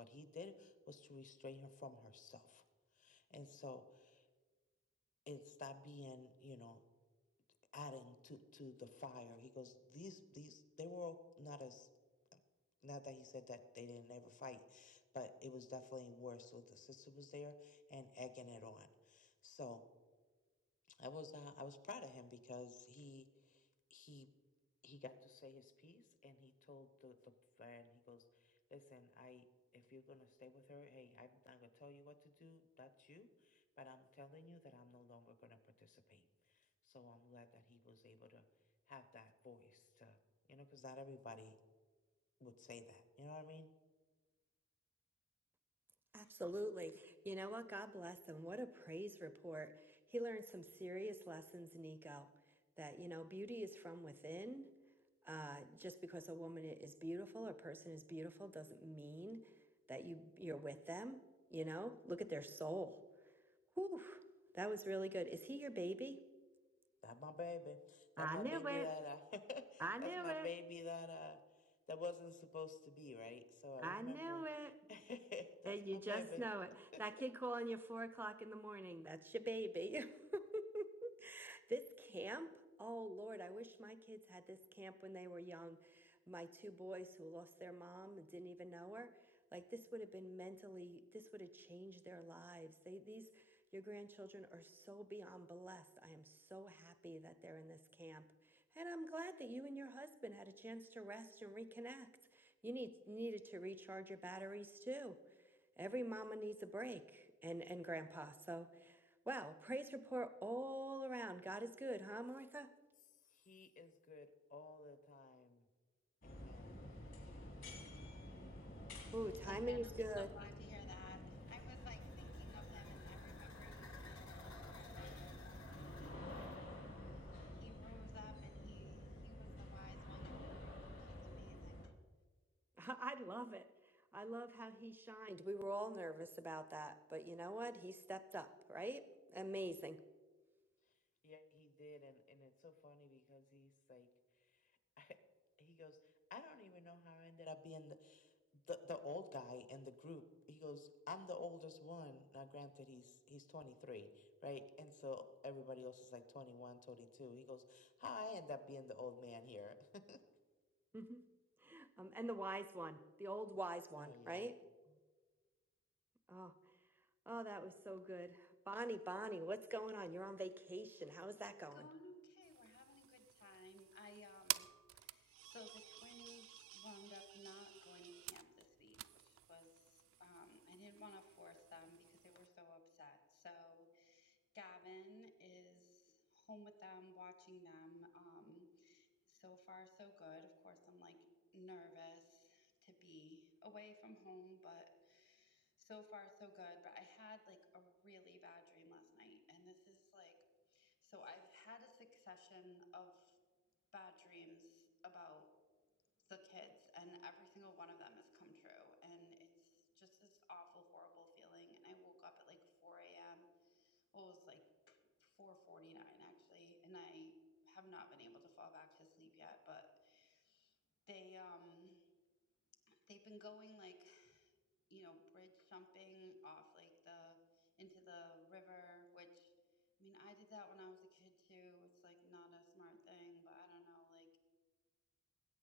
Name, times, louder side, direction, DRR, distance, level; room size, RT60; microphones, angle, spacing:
voice 1, 0.0-2.6 3.0-4.2 5.3-6.8 7.7-11.9 12.3-12.4 12.8-19.8 20.9-23.6 23.9-24.3 24.8-27.3 27.6-28.2 28.7-29.4 29.7-36.2 36.9-38.4 38.9-40.2 40.5-41.6 42.4-43.7 67.0-71.4 71.9-74.4 74.9-76.4 76.9-77.0 113.5-115.6 116.2-116.8 141.2-144.1 145.0-145.2 145.6-146.0 146.3-148.3 148.7-160.2 164.0-164.4, left 3 dB, 40° left, 13 dB, 0.7 m, -52 dB
voice 2, 46.1-52.3 52.8-54.7 55.2-59.4 59.9-61.2 61.5-63.0 63.8-64.2 64.5-66.2 68.2-68.9 69.8-70.5 73.8-74.8 75.7-76.7 77.0-82.5 82.8-89.1 89.5-93.4 93.7-98.2 98.7-105.2 105.8-109.0 109.3-112.7 119.1-120.3 132.8-133.7 134.1-139.0 139.3-140.0 160.9-161.3 161.6-164.6 166.3-166.5 167.3-171.9, right 1 dB, 10° right, 13 dB, 0.4 m, -47 dB
sound 1, 116.2-131.8, left 1 dB, 70° left, 3.5 m, -52 dB
voice 3, 119.4-131.9 171.4-174.7 174.9-191.2 191.5-200.4 200.7-203.4 203.9-205.5 206.3-217.4 217.7-220.7 221.1-222.1 222.9-224.5 224.9-229.5 230.0-234.4, left 3 dB, 55° left, 8 dB, 1.2 m, -59 dB
sound 2, 121.3-126.6, left 4 dB, 90° left, 2.1 m, -60 dB
sound 3, 172.4-182.5, right 16 dB, 80° right, 0.3 m, -52 dB
20.0 x 8.8 x 3.8 m, 1.3 s
head